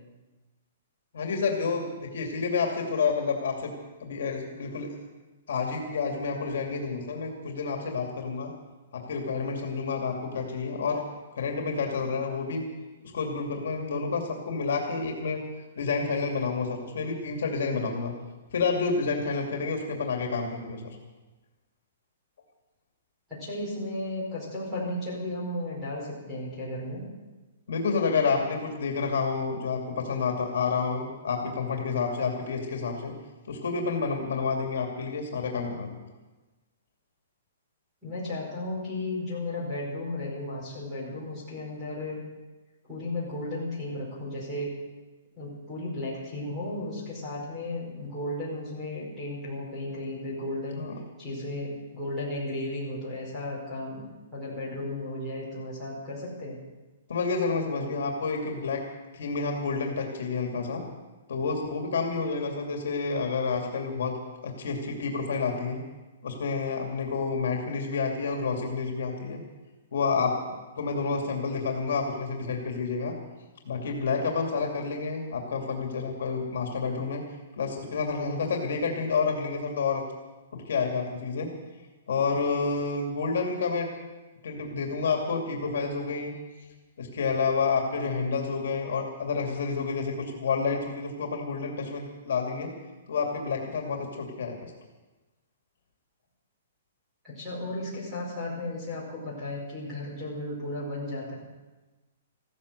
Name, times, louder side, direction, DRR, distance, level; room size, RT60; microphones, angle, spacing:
voice 1, 1.1-3.7 4.0-4.9 5.5-8.5 8.9-11.0 11.4-12.6 13.0-15.4 15.8-18.1 18.5-21.0 27.7-33.1 33.4-36.1 50.7-51.0 57.1-58.9 59.1-60.9 61.3-65.8 66.2-69.4 69.9-73.2 73.6-77.2 77.6-80.0 80.5-81.5 82.1-83.9 84.4-86.3 87.0-92.7 93.1-94.7, left 4 dB, 55° left, 2 dB, 2.5 m, -29 dB
voice 2, 23.3-27.0 38.0-42.2 42.9-44.7 45.3-50.8 51.2-54.0 54.3-56.6 97.2-101.3, left 1 dB, 5° right, -7 dB, 5.0 m, -34 dB
15.5 x 14.0 x 6.6 m, 1.2 s
hypercardioid pair, 180°, 0 cm